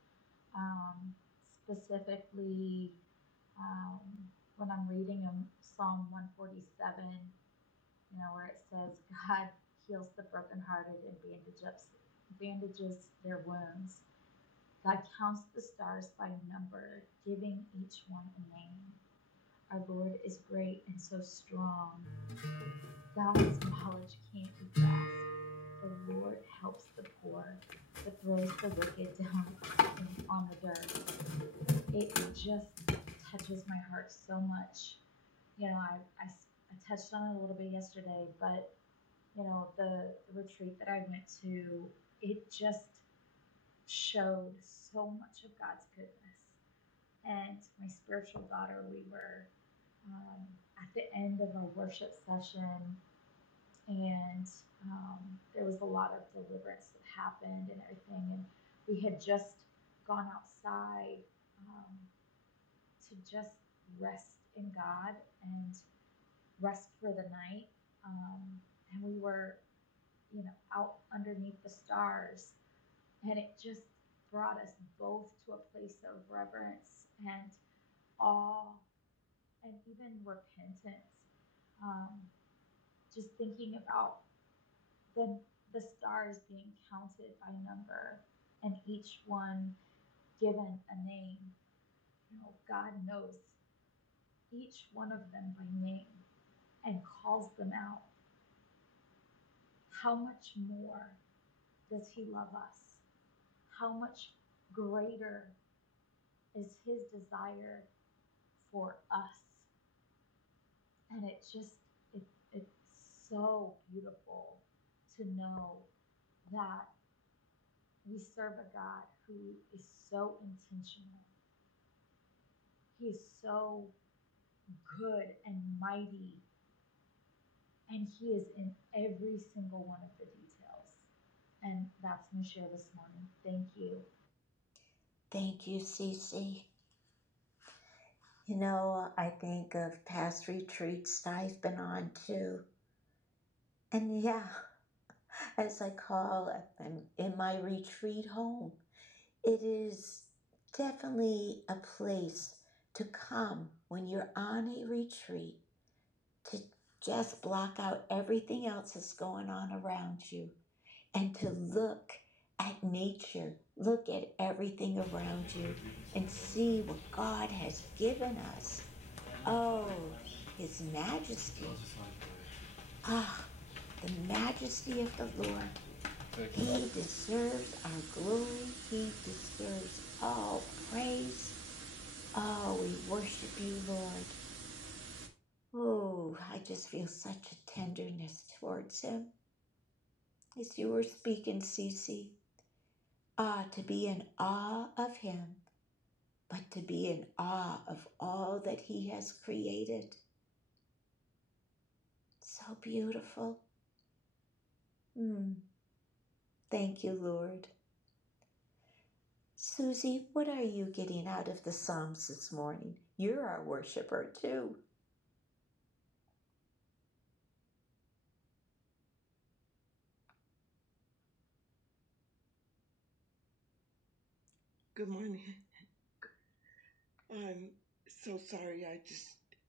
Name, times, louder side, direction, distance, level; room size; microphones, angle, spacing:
voice 1, 0.5-1.2 1.7-3.0 3.6-4.3 4.6-7.3 8.1-9.6 9.9-11.7 12.3-14.4 14.8-19.0 19.7-22.1 22.7-25.1 25.8-30.9 31.9-32.7 33.2-35.3 35.6-36.3 36.7-38.7 39.3-41.9 42.2-42.8 43.9-46.3 47.2-49.5 50.0-59.7 60.1-61.2 61.6-62.1 63.0-63.5 63.9-64.2 64.5-65.8 66.6-67.6 68.0-68.6 68.9-69.6 70.3-72.4 73.2-73.8 74.3-76.8 77.2-77.5 78.2-78.8 79.6-81.0 81.8-82.3 83.1-84.2 85.1-85.4 85.7-88.2 88.6-89.7 90.4-91.5 92.3-93.4 94.5-96.2 96.8-98.0 99.9-101.2 101.9-102.7 103.7-104.3 104.7-105.5 106.5-107.8 108.7-109.4 111.1-111.7 112.1-112.2 112.5-112.6 113.3-114.6 115.2-115.8 116.4-116.9 118.0-119.8 120.1-121.2 123.0-123.9 124.7-126.4 127.9-130.9 131.6-134.1, left 4 dB, 90° left, 1.0 m, -41 dB
sound 1, 22.0-26.5 26.9-27.3 27.6-28.0 28.4-33.7, left 2 dB, 75° left, 1.5 m, -37 dB
voice 2, 135.3-136.6 137.6-138.1 138.5-142.6 143.9-144.7 145.3-150.2 150.7-152.6 152.9-155.5 156.4-156.7 157.0-160.5 160.9-162.2 162.6-168.8 169.4-171.8 173.0-173.5 174.0-175.7 176.2-181.5 182.3-184.3 185.7-189.3 190.6-192.3 193.4-195.6 196.5-200.1 202.4-203.6 205.1-205.6 206.7-207.7 209.6-214.8, left 1 dB, 15° left, 1.1 m, -39 dB
sound 2, 165.0-176.8, left 3 dB, 35° left, 0.9 m, -47 dB
sound 3, 176.6-185.3, right 4 dB, 70° right, 1.4 m, -48 dB
voice 3, 225.0-225.9 226.6-226.9 227.3-227.7 228.1-229.5, right 2 dB, 40° right, 0.7 m, -46 dB
9.5 x 5.2 x 2.8 m
head